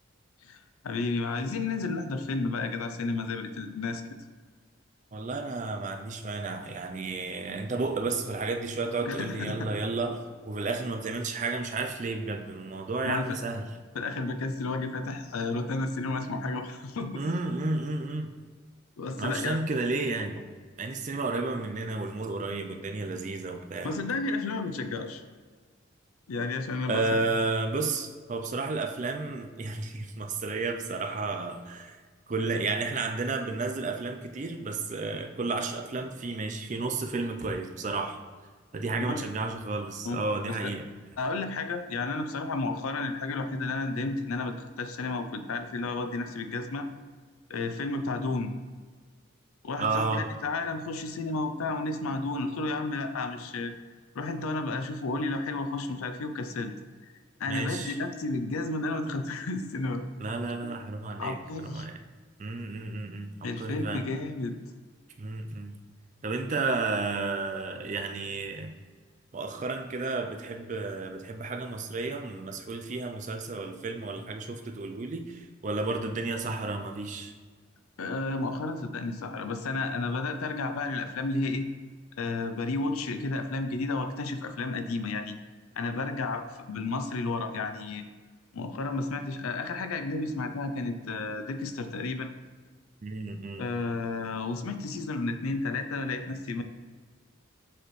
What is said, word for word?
حبيبي عايزين ننزل نحضر فيلم بقى كده على السينما زي بقية الناس كده. والله انا ما عنديش مانع يعني. انت بق بس في الحاجات دي شويه تقعد تقول لي يلا يلا، وفي الاخر ما بتعملش حاجه. مش عارف ليه بجد، الموضوع يا وانا عم في, سهل. في الاخر بكسل واجي فاتح آه، روتانا السينما اسمه حاجه وخلاص. امم امم امم بس ما لا اعرفش تعمل جامد. كده ليه يعني. يعني السينما قريبه مننا والمول قريب والدنيا لذيذه بس وبتاع. صدقني الافلام ما بتشجعش، يعني عشان انا بص. أه بص، هو بصراحه الافلام يعني المصريه بصراحه، كل يعني احنا عندنا بننزل افلام كتير، بس آه، كل عشر افلام في ماشي في نص فيلم كويس بصراحه. فدي حاجه ما ممكن تشجعش خالص. اه ممكن دي بس حقيقه. اقول لك حاجه، يعني انا بصراحه مؤخرا الحاجه الوحيده اللي انا ندمت ان انا ما دخلتهاش سينما وكنت عارف اللي هو بدي نفسي بالجزمه. آه، فيلم بتاع دون. واحد صاحبي قال لي اه تعالى نخش السينما وبتاع ونسمع دون، قلت له يا عم لا مش روح انت وانا بقى اشوفه وقول لي لو حلو اخش مش عارف ايه وكسلت. انا بدي ماشي. نفسي بالجزمه ان انا ما دخلتش السينما. لا لا لا، حرام عليك حرام عبقري. عليك. امم امم امم عبقري الفيلم فعلا. جامد. امم طب انت آه، يعني مؤخرا كده بتحب بتحب حاجة مصرية مسؤول فيها مسلسل ولا فيلم ولا حاجة شفت تقوله لي، ولا برضو الدنيا صحراء مفيش؟ آه مؤخرا صدقني الصراحه، بس انا انا بدات ارجع بقى للافلام اللي هي ايه، آه بري واتش كده افلام جديده واكتشف افلام قديمه يعني. انا برجع ف- بالمصري لورا يعني. مؤخرا ما سمعتش، آه اخر حاجه اجنبي سمعتها كانت آه ديكستر تقريبا. امم آه وسمعت سيزون من اتنين تلاته لقيت نفسي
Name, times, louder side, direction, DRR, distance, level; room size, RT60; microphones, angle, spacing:
voice 1, 0.4-4.0 9.1-9.7 13.1-13.4 13.9-17.2 19.0-19.6 23.8-25.2 26.3-27.2 39.1-39.2 40.0-40.2 40.6-40.7 41.2-46.9 47.5-48.5 49.6-53.7 54.1-56.7 57.4-60.1 61.2-61.9 63.4-64.5 78.0-81.7 82.2-85.4 85.8-88.1 88.5-92.3 93.6-96.6, left 3 dB, 90° left, 8 dB, 0.5 m, -32 dB
voice 2, 5.1-13.6 17.1-18.3 19.2-20.4 20.8-24.0 26.9-32.0 32.3-38.2 38.7-40.8 49.8-50.3 57.5-58.0 60.2-61.4 61.6-62.0 62.4-64.1 65.2-65.7 66.2-68.7 69.3-77.3 93.0-93.7, right 3 dB, 35° right, 5 dB, 0.4 m, -32 dB
7.7 x 4.3 x 3.1 m, 1.5 s
head